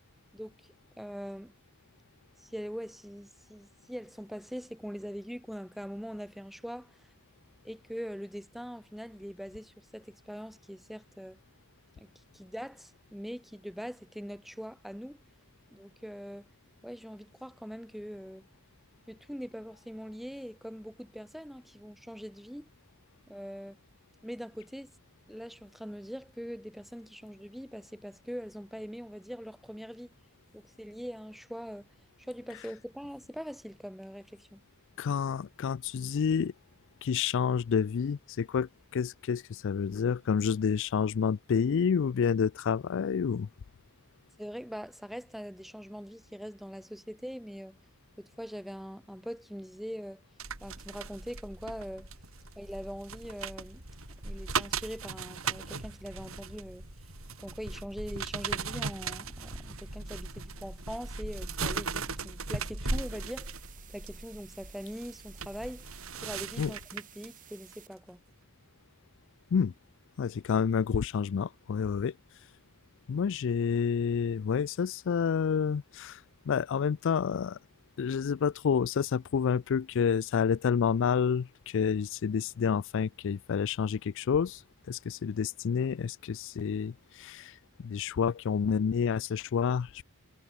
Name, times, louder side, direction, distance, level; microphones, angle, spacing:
voice 1, 1.0-1.5 2.4-7.0 7.6-11.4 12.0-15.2 15.7-16.5 16.8-18.5 19.1-22.7 23.3-23.8 24.2-24.9 25.3-30.1 30.5-31.9 32.3-34.6 44.4-47.8 48.2-50.2 50.6-52.1 52.6-53.8 54.2-56.8 57.4-63.5 63.9-65.9 66.2-68.2, equal, ahead, 7.0 m, -42 dB
voice 2, 35.0-36.5 37.0-43.5 66.6-66.7 69.5-69.7 70.2-72.1 73.1-77.6 78.0-84.6 84.9-90.0, left 6 dB, 60° left, 0.4 m, -29 dB
sound 1, 50.4-67.3 67.7-67.9, right 4 dB, 70° right, 4.6 m, -38 dB
sound 2, 62.9-67.9, right 10 dB, 40° right, 5.5 m, -55 dB
head